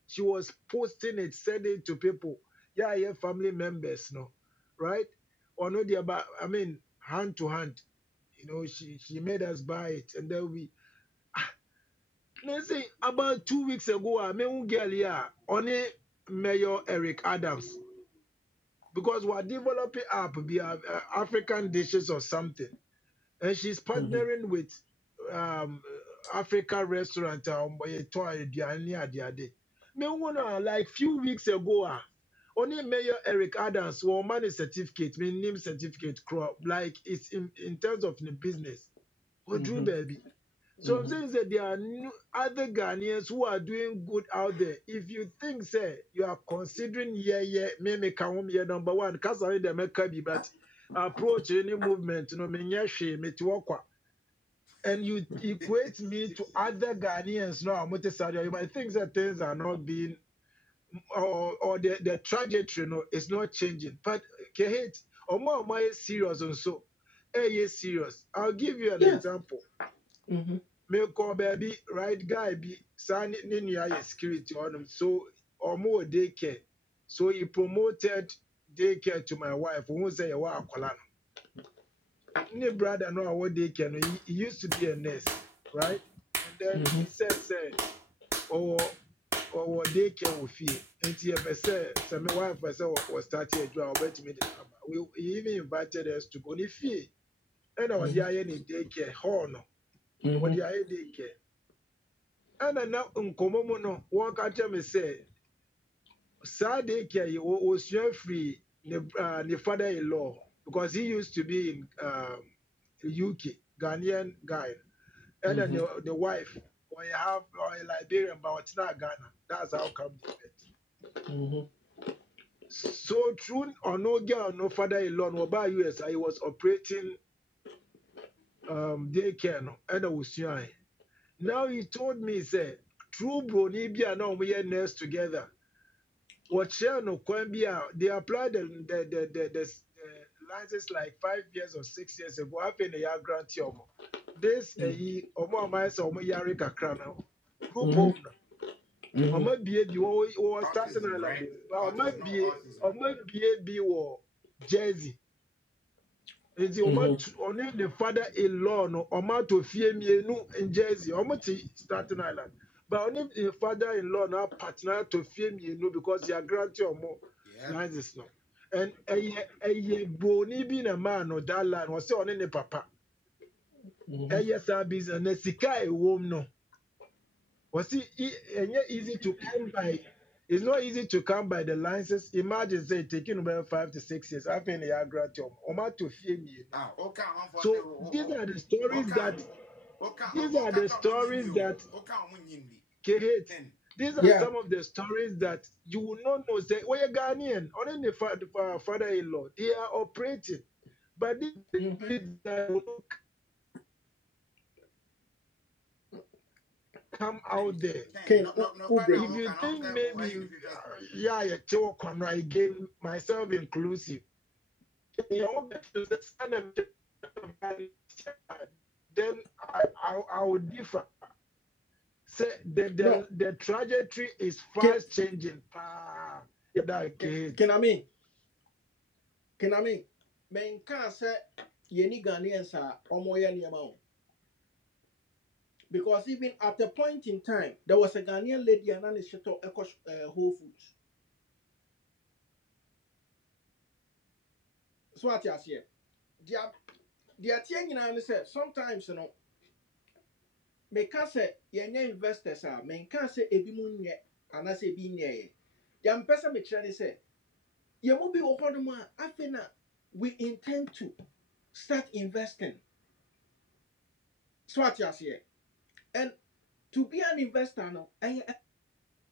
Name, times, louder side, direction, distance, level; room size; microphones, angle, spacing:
voice 1, 0.1-2.4 2.8-4.3 4.8-5.0 5.6-7.7 8.4-10.7 11.3-11.5 12.4-15.9 16.3-18.0 18.9-22.7 23.4-24.8 25.2-29.5 30.0-32.1 32.6-38.8 39.5-40.2 40.8-50.4 50.9-53.8 54.8-60.2 60.9-66.8 67.3-69.4 70.9-75.3 75.6-76.6 77.1-78.3 78.8-81.1 82.5-85.4 85.7-86.0 86.4-87.7 88.5-89.0 89.5-97.1 97.8-99.6 100.4-101.3 102.6-105.2 106.4-108.6 108.8-110.4 110.7-112.4 113.0-114.8 115.1-116.6 116.9-120.1 122.7-127.2 128.7-130.7 131.4-132.8 133.1-135.5 136.5-143.8 144.4-147.2 147.7-148.1 149.3-154.2 154.7-155.1 156.6-162.5 162.9-167.2 167.7-168.3 168.7-172.9 174.3-176.5 177.7-180.1 180.5-186.6 187.6-187.8 188.1-189.4 190.3-191.9 193.0-193.6 194.0-195.6 195.9-200.6 201.2-201.8 202.1-203.0 207.2-208.1 209.2-214.2 215.3-216.9 217.4-217.9 218.3-218.7 219.2-221.0 222.3-226.4 226.7-227.6, left 1 dB, 10° left, 0.5 m, -32 dB
voice 2, 39.5-39.9 40.8-41.1 50.3-50.4 51.1-51.2 55.3-55.4 69.0-69.2 69.8-69.9 70.3-70.6 73.9-74.0 82.3-82.5 86.7-87.1 98.0-98.2 100.2-100.6 115.5-115.8 119.7-119.9 120.2-120.3 121.1-121.6 122.0-122.1 122.8-122.9 127.7-127.8 128.2-128.3 128.6-128.7 144.8-145.0 147.6-148.1 148.6-148.7 149.1-149.5 156.8-157.2 174.1-174.4 194.2-194.5 201.8-202.1 206.1-206.2 208.3-209.2 223.0-223.2 224.8-225.0 227.2-227.3 227.6-228.0 229.6-230.0 230.5-231.4 231.9-233.9 235.9-240.9 245.2-245.8 246.5-246.7 247.4-249.3 250.9-254.2 254.5-255.5 256.0-257.1 258.0-259.7 260.1-261.1 261.7-262.7 264.7-265.4 266.1-266.3 266.9-268.5, left 3 dB, 75° left, 0.9 m, -29 dB
sound 1, 84.0-84.2 84.7-84.9 85.3-85.5 85.8-86.0 86.3-86.6 86.8-87.5 87.8-88.0 88.3-88.5 88.8-89.0 89.3-89.6 89.8-92.5 93.0-93.2 93.5-94.1 94.4-94.6, right 3 dB, 15° right, 1.9 m, -34 dB
voice 3, 150.6-151.4 151.8-152.9 167.4-167.8 186.7-188.3 188.9-189.3 190.0-191.7 191.9-192.8 193.5-193.7 194.1-194.2 207.5-207.8 208.1-211.0, left 3 dB, 55° left, 2.4 m, -39 dB
5.1 x 4.8 x 5.3 m
head